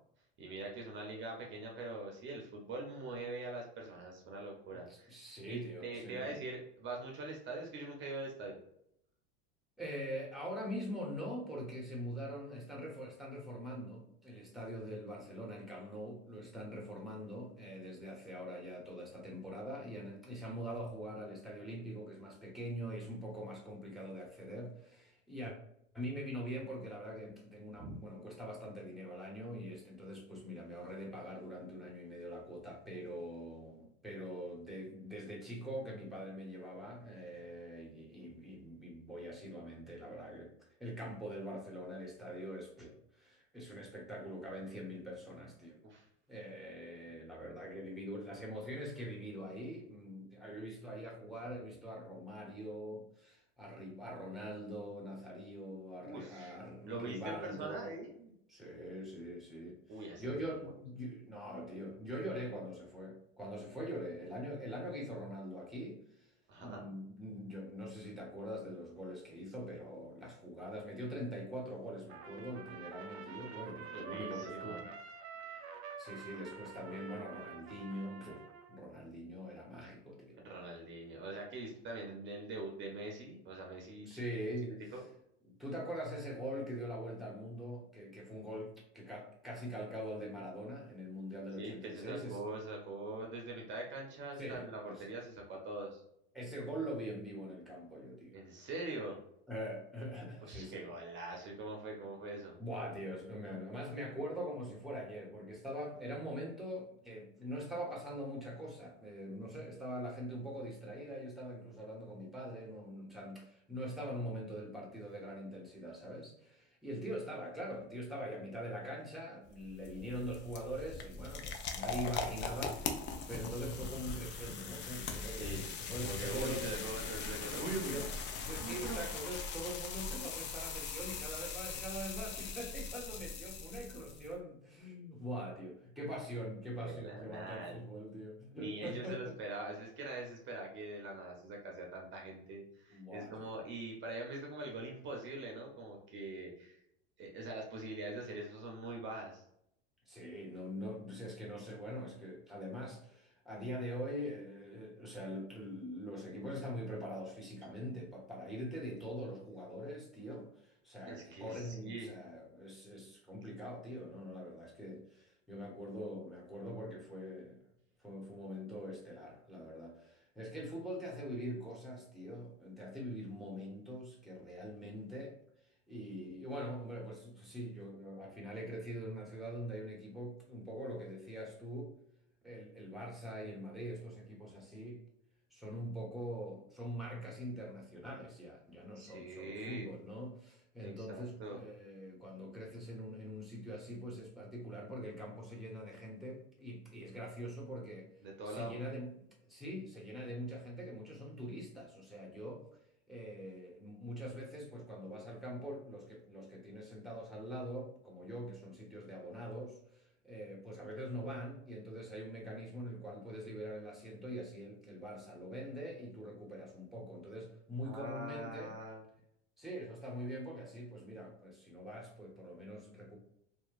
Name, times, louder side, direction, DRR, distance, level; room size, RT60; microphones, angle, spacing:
voice 1, 0.4-5.2 5.4-8.6 27.8-28.0 45.8-46.0 56.0-56.6 56.8-58.3 59.9-60.7 66.5-66.9 73.9-74.8 80.4-84.2 84.6-85.0 91.6-96.0 98.3-99.2 100.4-102.5 125.4-125.7 126.0-128.1 128.6-129.0 136.8-137.8 138.6-146.8 147.2-149.4 161.1-162.1 189.0-189.9 190.8-191.6 198.2-198.7 217.8-219.0, right 2 dB, 35° right, 0 dB, 0.7 m, -43 dB
voice 2, 4.7-6.3 9.8-25.6 25.9-40.5 40.8-45.8 46.3-57.9 58.5-66.3 66.6-74.9 75.4-78.4 78.7-80.4 84.0-84.9 85.4-92.4 94.4-95.1 96.3-98.3 99.5-100.9 102.6-122.9 123.3-126.8 127.5-139.4 142.9-143.6 150.1-167.6 168.0-175.3 175.9-181.9 182.4-185.0 185.5-198.1 198.5-202.6 203.1-218.7 219.6-223.2, equal, ahead, -2 dB, 0.9 m, -44 dB
Trumpet, 72.1-78.8, right 6 dB, 85° right, 0.5 m, -48 dB
sound 1, 119.5-134.3, left 5 dB, 35° left, 0.4 m, -41 dB
2.9 x 2.2 x 2.3 m, 0.73 s
supercardioid pair, 110°, 32 cm